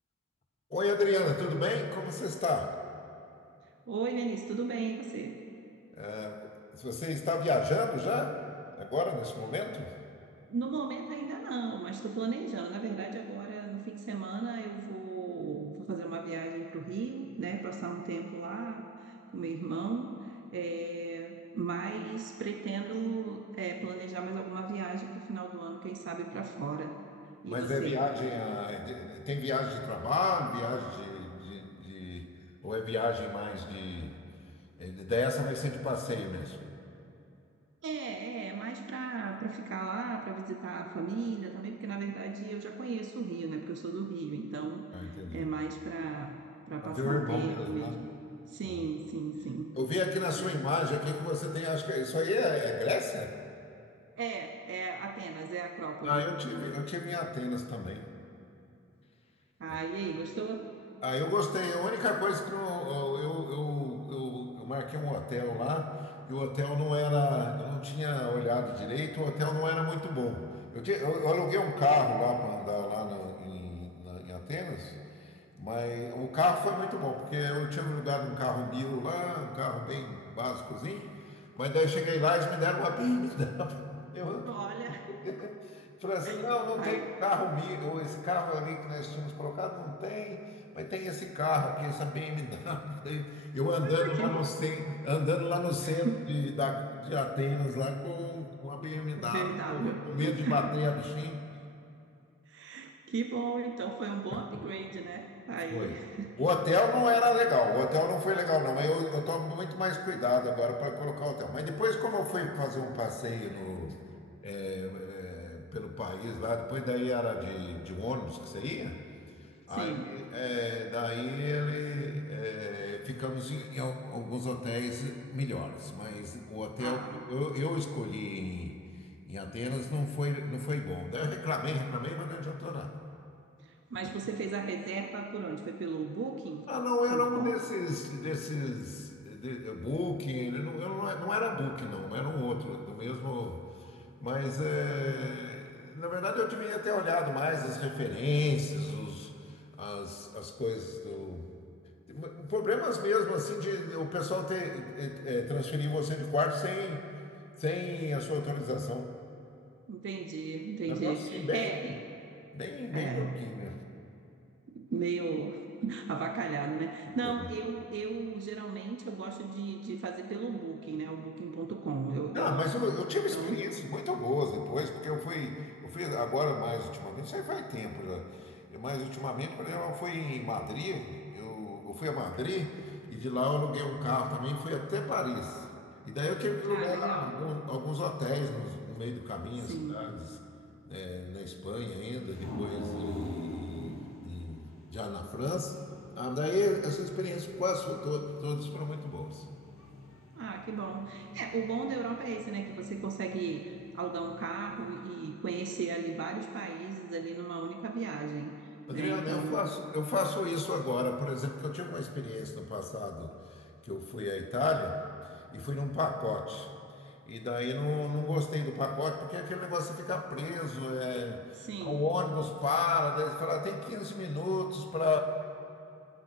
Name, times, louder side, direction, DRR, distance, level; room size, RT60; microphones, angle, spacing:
voice 1, 0.7-2.7 5.9-8.4 8.8-9.9 27.5-32.3 32.6-34.1 34.8-36.6 44.9-45.5 46.8-48.0 48.6-48.8 49.8-53.3 56.0-58.0 59.7-59.8 61.0-70.4 70.7-74.9 75.2-75.3 75.6-84.5 85.1-90.4 90.7-101.4 104.3-104.6 105.7-106.0 106.4-114.0 114.4-119.0 119.7-127.0 127.3-128.8 129.3-132.9 136.7-143.6 144.2-149.3 149.8-151.5 152.1-157.0 157.6-159.1 160.9-161.9 162.5-163.8 167.2-167.5 172.3-185.7 186.0-190.3 190.9-195.7 196.1-199.4 208.9-215.0 215.5-216.7 217.3-225.2, left 3 dB, 30° left, 6 dB, 0.4 m, -32 dB
voice 2, 3.9-5.4 10.5-27.0 27.4-28.0 37.8-46.4 46.7-48.1 48.5-49.7 50.4-50.6 54.2-56.2 59.6-60.7 84.4-85.1 86.2-86.4 86.8-87.1 93.7-94.5 95.8-96.3 99.2-100.6 102.5-106.3 119.7-120.1 126.8-127.3 133.6-136.7 137.1-137.6 159.9-162.0 162.9-163.4 164.7-172.7 173.3-173.6 186.7-187.4 189.6-190.0 200.3-209.6 221.6-222.0, right 5 dB, 60° right, 5 dB, 0.3 m, -36 dB
sound 1, 192.3-205.1, left 1 dB, 90° left, 0.8 m, -46 dB
8.8 x 7.4 x 3.9 m, 2.7 s
head